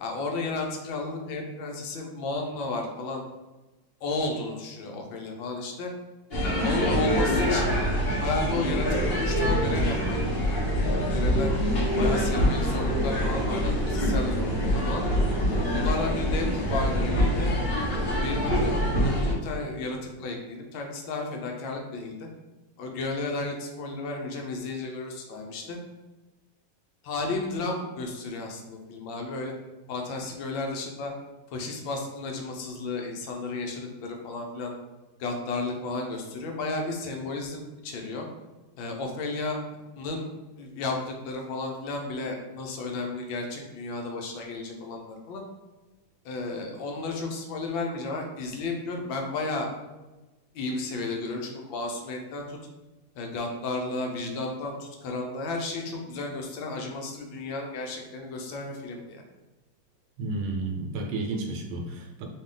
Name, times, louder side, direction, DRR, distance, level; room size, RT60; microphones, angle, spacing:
voice 1, 0.0-3.2 4.0-5.9 6.6-7.8 8.2-11.5 12.0-15.0 15.7-17.6 17.9-22.3 22.8-25.8 27.0-29.5 29.9-31.1 31.5-34.7 35.2-38.3 38.8-39.6 40.0-40.3 40.6-45.4 46.2-49.7 50.5-52.6 53.2-59.2, left 3 dB, 70° left, 2 dB, 1.4 m, -33 dB
sound 1, 6.3-19.3, equal, 40° left, 0.9 m, -25 dB
voice 2, 60.2-62.3, right 2 dB, 75° right, 2 dB, 1.4 m, -32 dB
4.3 x 3.2 x 3.7 m, 1.1 s
omnidirectional pair, 2.4 m